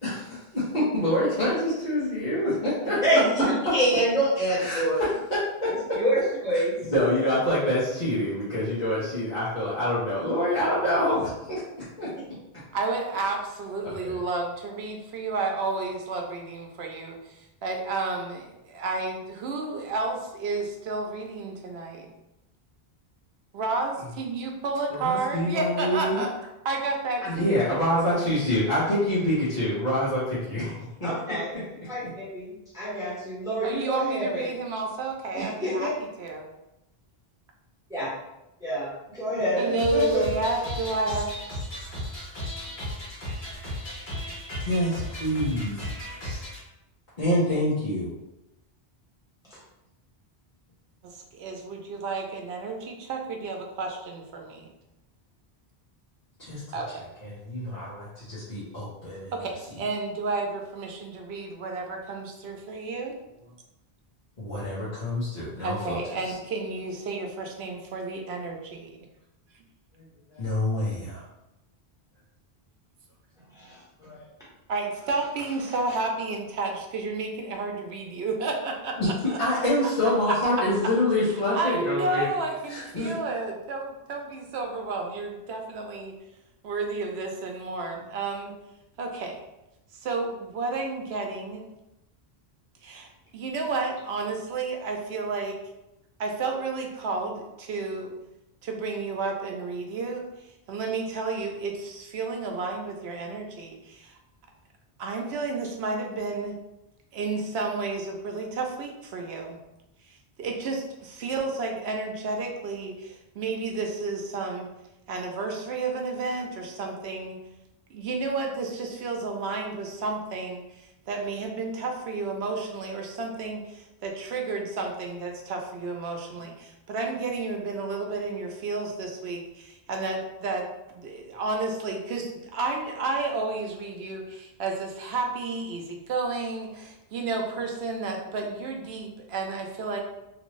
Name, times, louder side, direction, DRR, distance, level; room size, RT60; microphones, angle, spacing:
voice 1, 0.0-3.2 4.6-6.0 6.5-6.6 6.9-12.1 13.8-14.1 24.9-26.2 27.2-30.7 31.0-31.1 31.5-31.6 32.0-32.1 44.6-45.9 47.2-48.1 56.4-56.6 57.2-59.3 64.4-66.0 66.2-66.3 70.0-71.2 74.0-74.2 79.0-82.3 82.7-83.1, left 1 dB, 50° left, -12 dB, 1.2 m, -26 dB
voice 2, 3.0-5.0 6.0-6.7 31.0-31.5 31.9-34.5 35.3-35.9 37.9-38.1 38.6-40.2 73.6-73.8, right 1 dB, 5° right, -9 dB, 1.2 m, -26 dB
voice 3, 12.7-22.1 23.5-26.3 26.6-27.8 33.6-36.5 39.6-41.3 51.0-54.7 56.7-57.0 59.3-63.1 65.6-68.9 74.7-79.7 80.3-80.4 81.5-86.1 86.6-88.5 89.0-89.4 89.9-91.6 92.8-95.6 96.2-98.1 98.6-100.2 100.7-104.1 105.0-106.6 107.1-109.6 110.4-114.7 115.1-117.4 117.9-140.0, right 3 dB, 80° right, 2 dB, 0.9 m, -31 dB
sound 1, 39.8-46.6, left 1 dB, 75° left, 1.5 m, -35 dB
3.0 x 2.5 x 3.0 m, 0.93 s
omnidirectional pair, 1.1 m